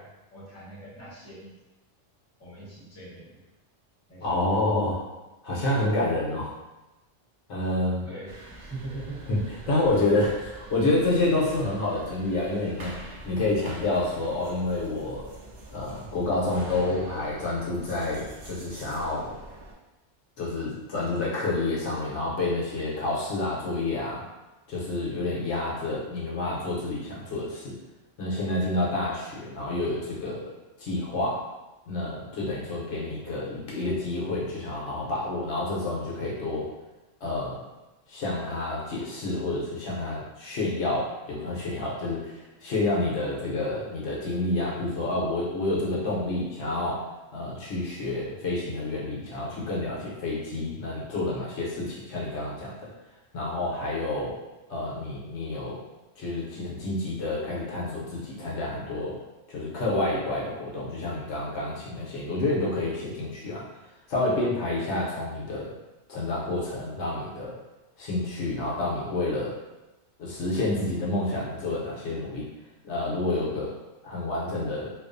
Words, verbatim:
我弹那个那些年，我们一起追的你。哦，好像很感人哦。嗯，对，但是我觉得，我觉得这些都是很好的经历啊，因为你看，你可以强调说，哦，因为我呃国高中都还专注在就是想要就是专注在课业上面，然后被那些考试啊、作业啊，就是有点压着，你没办法做自己想做的事。那现在进到大学，然后又有这个计划，那就等于说给你一个一个机会，就想要好好把握，然后这时候你就可以多呃向他解释，或者是向他炫耀，也不算炫耀，就是炫耀你的这个你的经历啊，比如说啊我我有这个动力，想要呃去学飞行的原理，想要去更了解飞机，那你做了哪些事情？像你刚刚讲的，然后还有呃你你有。就是其实积极的开始探索自己，参加很多就是课外以外的活动，就像你刚刚钢琴那些，我觉得你都可以写进去啊。稍微编排一下，从你的成长过程到你的兴趣，然后到你为了实现自己的梦想，你做了哪些努力。呃，如果有个很完整的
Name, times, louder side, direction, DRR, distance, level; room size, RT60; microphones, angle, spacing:
voice 1, 0.0-1.5 2.4-3.4 4.1-4.7 8.0-9.3, right 2 dB, 15° left, -9 dB, 0.7 m, -42 dB
voice 2, 4.2-5.0 5.4-6.5 7.5-8.0 9.3-9.4 9.7-13.0 13.2-15.3 15.7-19.3 20.4-24.2 24.7-27.8 28.2-30.5 30.8-31.4 31.9-36.7 37.2-37.6 38.1-42.3 42.6-47.1 47.3-52.9 53.3-54.4 54.7-55.8 56.2-59.2 59.5-63.6 64.1-65.7 66.1-67.5 68.0-69.5 70.2-72.5 72.8-73.8 74.0-74.9, left 2 dB, 70° left, -5 dB, 0.9 m, -29 dB
sound 1, 8.3-19.7, right 1 dB, 80° right, 0.3 m, -45 dB
2.4 x 2.3 x 2.4 m, 1.1 s
omnidirectional pair, 1.3 m